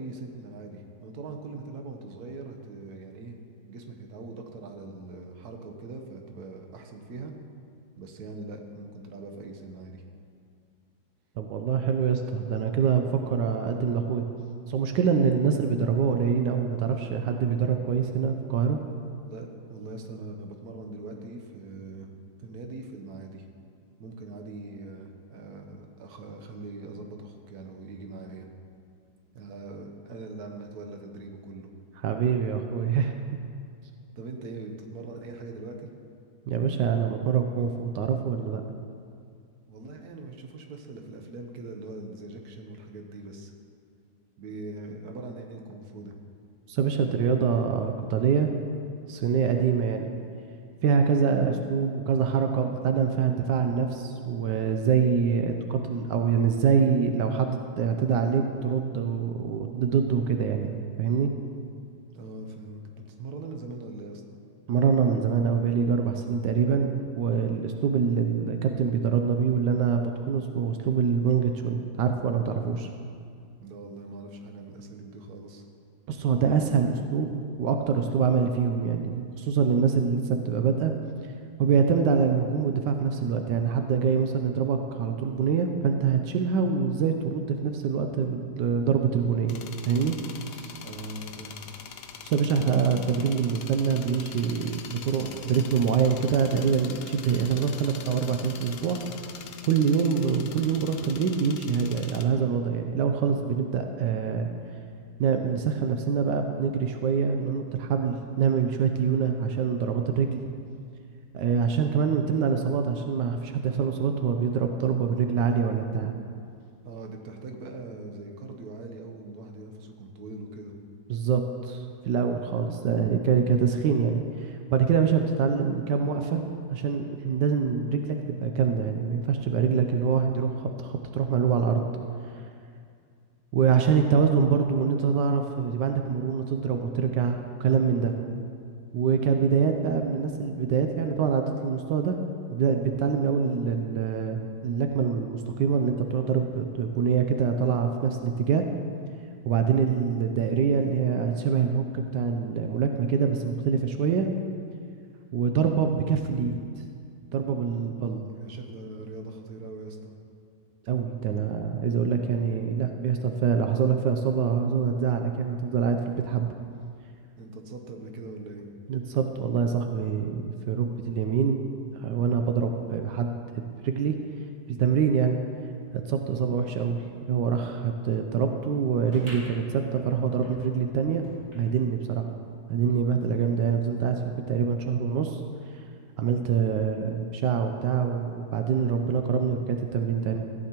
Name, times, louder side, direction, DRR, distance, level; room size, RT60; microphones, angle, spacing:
voice 1, 0.0-3.4 3.6-7.3 8.0-10.0 19.2-22.1 22.4-23.5 24.0-28.5 29.3-31.7 34.2-35.9 39.7-43.5 44.4-46.1 62.1-64.4 73.6-75.6 90.8-91.7 116.8-120.8 157.9-160.1 167.4-168.7, right 2 dB, 65° right, 4 dB, 1.4 m, -41 dB
voice 2, 11.4-14.3 14.7-18.8 32.0-33.1 36.5-38.6 46.7-48.5 49.1-50.1 50.8-61.3 64.7-72.9 76.1-80.9 81.6-89.5 89.9-90.2 90.5-90.7 92.2-99.0 99.6-104.5 105.2-110.4 111.3-116.1 121.1-126.4 126.7-131.8 132.2-132.3 133.5-138.1 138.9-142.2 142.5-148.6 149.4-154.3 155.3-156.6 157.3-158.2 160.9-166.5 168.9-171.6 171.9-174.2 174.8-175.4 175.9-177.0 177.3-181.2 181.5-182.3 182.7-185.4 185.7-185.8 186.2-190.4, right 6 dB, 85° right, 5 dB, 1.3 m, -25 dB
sound 1, 89.5-102.2, left 7 dB, 80° left, 1.2 m, -43 dB
sound 2, 179.1-182.1 182.5-182.6 182.8-182.9 183.7-183.8, equal, 40° right, 2.4 m, -45 dB
14.5 x 9.4 x 2.9 m, 2.3 s
omnidirectional pair, 1.8 m